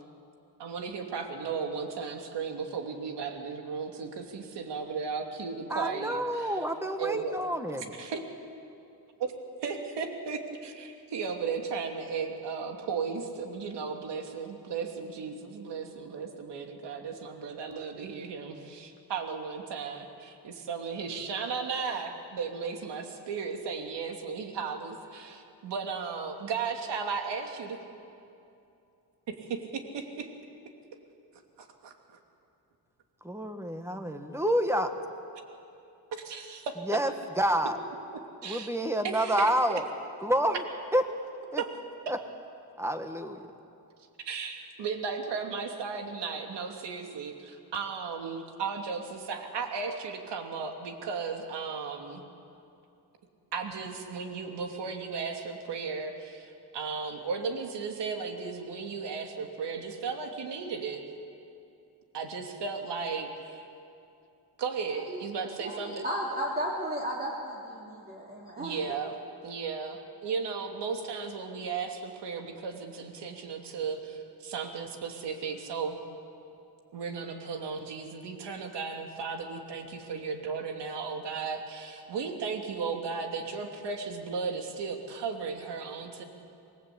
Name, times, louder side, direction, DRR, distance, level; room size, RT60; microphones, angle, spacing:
voice 1, 0.6-6.6 7.0-7.3 8.0-8.2 9.2-9.3 9.6-27.8 29.3-29.6 29.9-30.3 31.6-31.9 36.1-36.8 38.4-38.7 39.0-39.5 41.6-41.7 44.2-52.2 53.5-61.0 62.1-63.6 64.6-66.0 68.6-69.1 69.4-76.0 76.9-86.2, right 5 dB, 85° right, 4 dB, 2.9 m, -35 dB
voice 2, 5.7-7.9 33.2-34.9 36.8-37.8 38.4-39.8 40.2-40.6 40.9-41.0 41.5-41.6 42.1-42.2 42.8-43.5, equal, 5° right, 7 dB, 1.4 m, -28 dB
voice 3, 64.9-69.0, equal, 20° right, -4 dB, 3.1 m, -35 dB
28.0 x 21.0 x 8.6 m, 2.7 s
wide cardioid pair, 165°, 41 cm